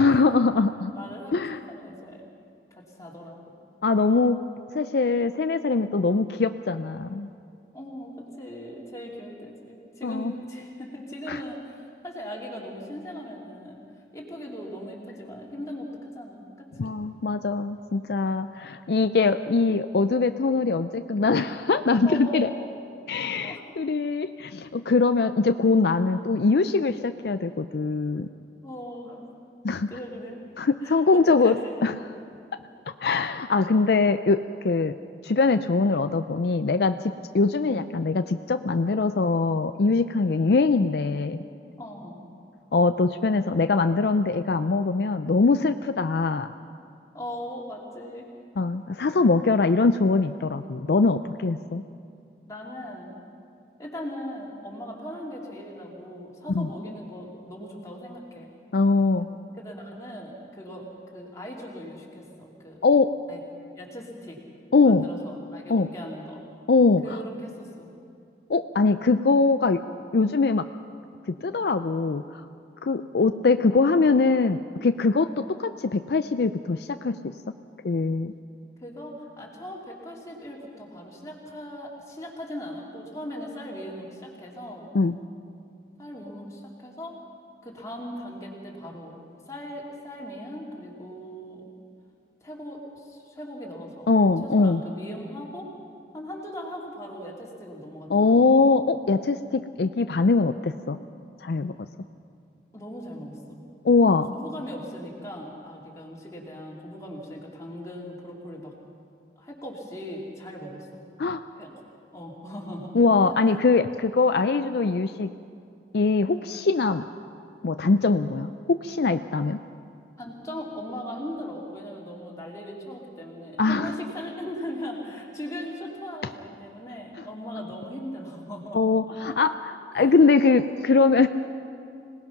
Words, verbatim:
나는 한 살 차이인데 같이 자더라고. 아, 너무, 사실, 세네 살이면 또 너무 귀엽잖아. 어, 그치. 제일 귀여울 때지. 지금, 어, 지금은 사실 아기가 너무 신생하면은 예쁘기도 너무 예쁘지만 힘든 것도 크잖아. 그치? 어, 맞아. 진짜, 이게, 이 어둠의 터널이 언제 끝나나? 남편이랑 어, 막, 둘이. 어, 그러면 이제 곧 나는 또 이유식을 시작해야 되거든. 어, 그래, 그래. 어떻게 성공적으로. 할수 있지? 아, 근데 요- 그 주변의 조언을 얻어보니 내가 직, 요즘에 약간 내가 직접 만들어서 이유식하는 게 유행인데, 어, 어, 또 주변에서 내가 만들었는데 애가 안 먹으면 너무 슬프다. 어, 맞지. 어, 사서 먹여라 이런 조언이 있더라고. 너는 어떻게 했어? 나는 일단은 엄마가 편한 게 제일이라고 사서 응. 먹이는 거 너무 좋다고 생각해. 어, 근데 나는 그거 그 아이주도 유식했어. 그 어, 내 야채 스틱 어, 만들어서 아이가 어, 먹게 하는 거 어, 그렇게 했었어. 어, 아니, 그거가 요- 요즘에 막 그 뜨더라고. 그, 어때? 그거 하면은, 그, 그것도 똑같이 백팔십 일부터 시작할 수 있어? 그, 그거 아 처음 백팔십 일부터 바로 시작하 시작하지는 않았고 처음에는 쌀 위음으로 시작해서 응, 쌀 위음으로 시작해서 그 다음 단계 때 바로 쌀 쌀 미음 그리고 태고 쇠고기 어, 넣어서 채소랑 어, 그 미음하고 한 한두 달 하고 바로 야채 스틱으로 어, 넘어갔던 것 같아. 어, 야채 스틱 애기 반응은 어땠어? 잘 먹었어? 너무 잘 먹었어. 우와, 거부감이 없으니까 아기가 음식에 대한 거부감이 없으니까 당근, 브로콜리 막 할 거 없이 잘 먹었어. 그냥 어. 우와. 아니, 그, 그거 아이주도 이유식이 혹시나 뭐 단점은 뭐야? 혹시나 있다면? 단점 엄마가 힘들어. 왜냐면 너무 난리를 쳐놓기 때문에 한 번 아, 식사가 끝나면 주변이 쇼토가 되기 때문에 엄마가 너무 힘들어. 어, 아, 아, 근데 그, 그러면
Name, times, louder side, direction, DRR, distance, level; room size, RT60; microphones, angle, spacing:
voice 1, 0.0-0.9 1.3-1.6 3.8-4.4 4.7-7.3 10.0-10.3 11.3-11.4 16.8-22.5 23.1-28.3 29.6-29.9 30.6-31.9 33.0-34.4 34.6-34.9 35.2-41.4 42.7-46.5 48.6-51.8 56.5-56.7 58.7-59.3 62.8-63.1 64.7-65.1 65.7-65.9 66.7-67.2 68.5-69.8 70.1-70.7 71.4-72.2 72.8-77.3 77.8-78.3 84.9-85.1 94.1-94.8 98.1-101.0 101.4-101.9 103.8-104.3 111.2-111.4 112.9-115.3 115.9-117.0 117.6-119.6 123.6-123.9 127.2-127.3 128.7-131.3, left 4 dB, 65° left, 10 dB, 0.4 m, -22 dB
voice 2, 0.9-2.2 2.7-3.5 5.9-6.1 7.7-13.8 14.1-17.0 22.0-22.7 23.3-23.6 28.6-29.2 29.9-30.4 30.8-32.1 41.8-42.2 47.1-48.3 52.4-53.2 53.8-58.5 59.2-62.8 63.3-63.4 63.7-64.4 64.8-66.4 67.0-67.9 73.3-73.5 78.8-84.9 86.0-87.2 87.6-89.2 89.5-91.7 92.4-94.1 94.4-95.7 96.1-98.3 102.7-103.6 104.3-108.7 109.4-111.0 111.6-111.7 112.1-113.0 113.2-113.6 120.2-128.8 129.2-129.4 130.0-130.1, equal, 20° left, -3 dB, 3.0 m, -39 dB
26.0 x 18.5 x 5.9 m, 2.4 s
head